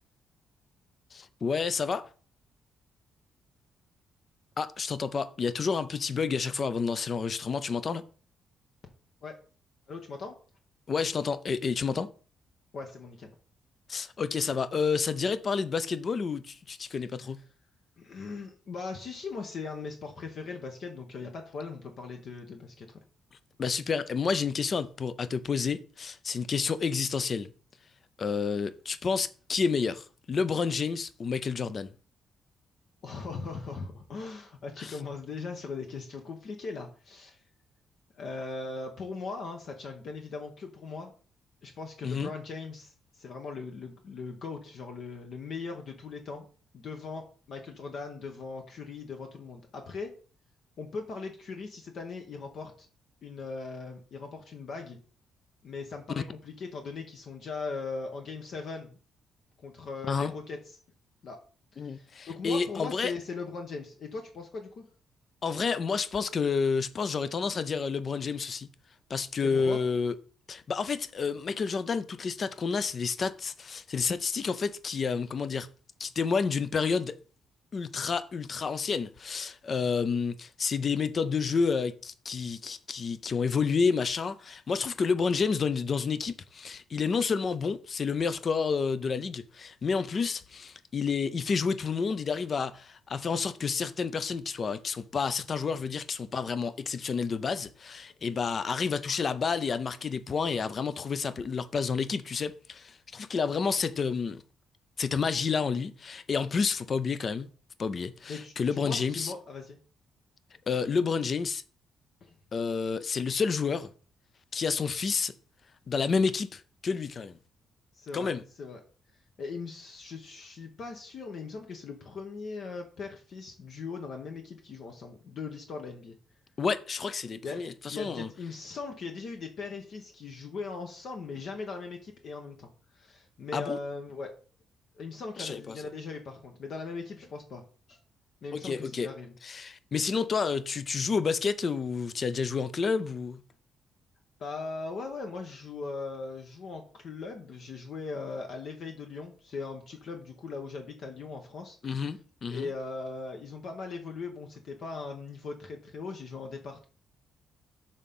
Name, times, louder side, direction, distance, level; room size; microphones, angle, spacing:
voice 1, 1.1-2.1 4.6-8.0 10.9-12.1 13.9-17.4 23.6-27.5 28.2-31.9 34.8-34.9 42.0-42.3 60.1-60.3 61.8-63.1 65.4-68.7 69.1-70.1 70.5-75.7 76.0-77.2 77.7-104.4 105.0-107.5 107.8-109.3 110.7-111.6 112.5-113.9 114.5-115.3 115.9-117.4 118.1-118.4 126.6-128.3 133.5-133.8 135.4-135.8 138.5-139.1 139.4-143.4 151.8-152.7, left 5 dB, 45° left, 0.6 m, -30 dB
voice 2, 9.9-10.4 12.7-13.3 16.9-17.0 18.0-23.0 33.0-37.4 38.1-41.1 41.6-46.5 46.7-50.2 50.8-52.9 53.2-55.0 55.6-59.0 59.6-60.8 61.2-61.4 61.7-64.9 69.4-69.8 108.3-109.8 112.2-112.3 117.9-118.3 118.6-118.8 119.4-126.2 127.4-134.4 135.0-138.0 138.4-139.3 144.4-151.8 152.5-156.8, left 4 dB, 60° left, 1.0 m, -39 dB
6.4 x 3.8 x 5.4 m
cardioid pair, 90°, 0 cm